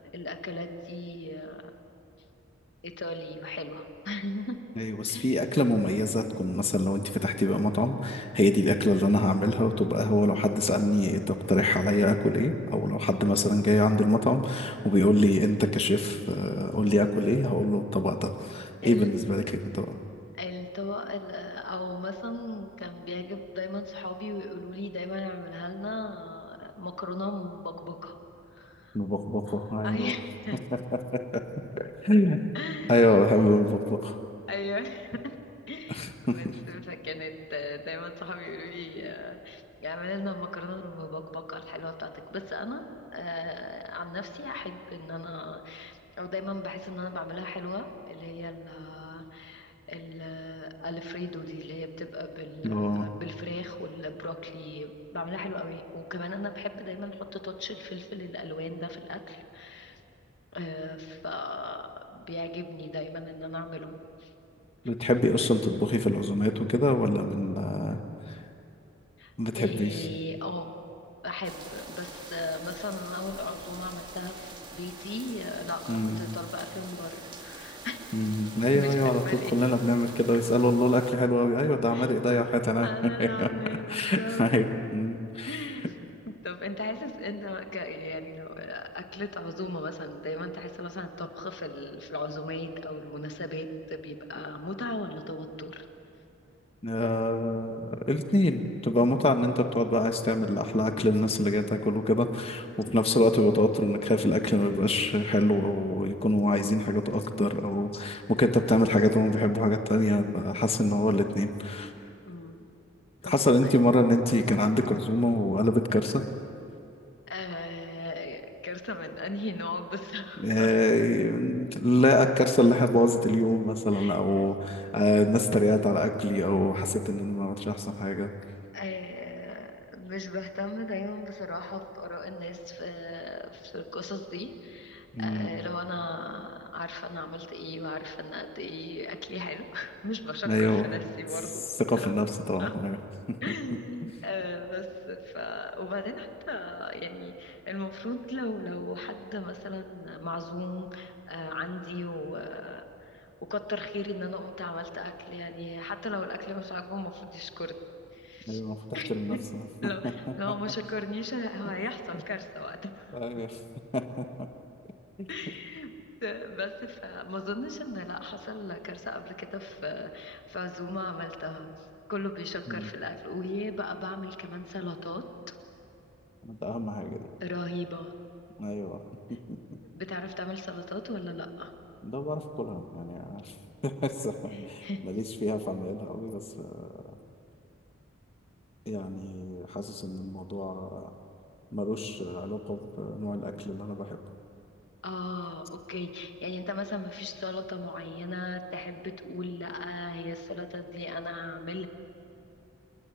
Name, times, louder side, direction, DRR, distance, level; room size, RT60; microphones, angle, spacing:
voice 1, 0.1-1.7 2.8-4.6 5.1-5.4 18.8-19.1 20.3-28.2 28.6-29.0 29.5-29.6 29.8-30.7 32.5-33.1 34.5-35.4 35.7-42.8 43.1-60.0 60.5-64.3 69.2-70.8 71.2-78.0 78.7-79.0 79.2-79.5 81.9-82.1 82.8-84.5 85.4-85.9 86.3-95.9 112.3-112.7 113.2-113.3 113.6-113.7 117.3-120.7 123.9-124.5 125.1-125.3 128.7-141.6 141.9-142.1 142.6-142.7 143.4-157.7 158.1-158.6 158.9-159.4 159.8-163.1 165.3-165.9 166.2-171.7 172.1-175.5 177.4-178.1 179.9-181.7 184.5-185.0 189.1-189.2 195.0-201.9, left 2 dB, 60° left, 6 dB, 1.8 m, -37 dB
voice 2, 4.8-19.9 28.9-30.1 30.9-31.4 31.7-32.4 32.9-34.2 35.9-36.5 52.6-53.1 64.8-68.0 68.3-68.4 69.4-70.1 75.9-76.2 78.1-82.9 83.2-83.5 83.9-84.7 84.9-85.6 96.8-111.9 113.2-116.2 120.4-128.3 135.1-135.5 140.4-140.9 141.9-143.0 158.5-158.8 159.1-159.4 163.1-163.5 163.9-164.2 172.7-172.9 176.4-177.2 178.6-179.0 182.0-183.4 183.8-184.3 184.7-186.9 188.9-191.1 191.7-194.1, left 1 dB, 30° left, 6 dB, 1.5 m, -25 dB
sound 1, 71.4-81.1, right 3 dB, 25° right, 2.0 m, -45 dB
29.5 x 20.5 x 8.5 m, 2.8 s
head